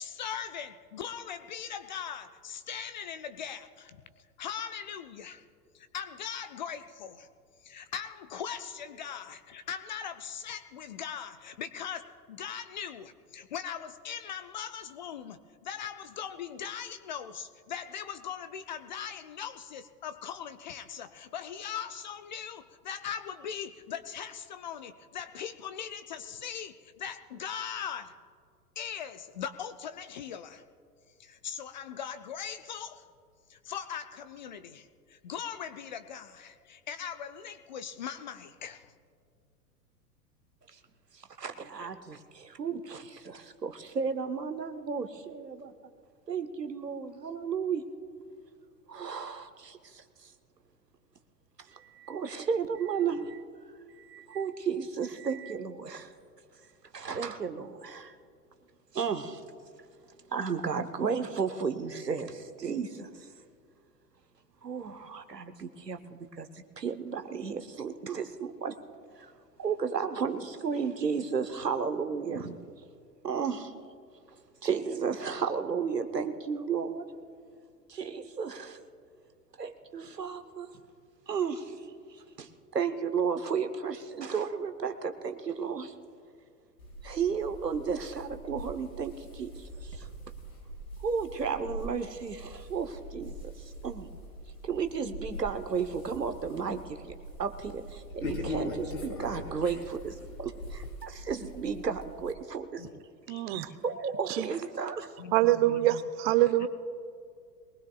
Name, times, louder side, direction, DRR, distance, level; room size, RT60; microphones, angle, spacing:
voice 1, 0.0-4.0 4.4-5.4 5.7-7.3 7.6-28.1 28.8-30.6 31.2-33.1 33.5-38.9 102.8-102.9 103.3-103.8 105.2-105.8 106.6-106.7, left 8 dB, 35° left, 12 dB, 0.4 m, -40 dB
voice 2, 41.1-45.7 46.3-47.9 48.9-50.0 51.7-53.4 54.0-56.1 56.9-58.1 58.9-59.4 60.3-63.3 64.6-66.5 66.8-68.8 69.2-69.3 69.6-72.6 73.2-73.7 74.6-77.1 77.9-78.8 79.6-80.7 81.3-81.7 82.1-85.9 87.0-90.1 91.0-94.1 94.6-97.1 97.4-102.9 103.6-105.1, right 6 dB, 85° right, 9 dB, 1.0 m, -33 dB
sound 1, 86.8-102.3, equal, 75° left, 3.8 m, -42 dB
voice 3, 103.3-103.7 104.3-104.5 105.3-106.7, right 15 dB, 40° right, 13 dB, 0.8 m, -25 dB
23.0 x 19.5 x 2.4 m, 2.2 s
figure-of-eight pair, 100°, 47 cm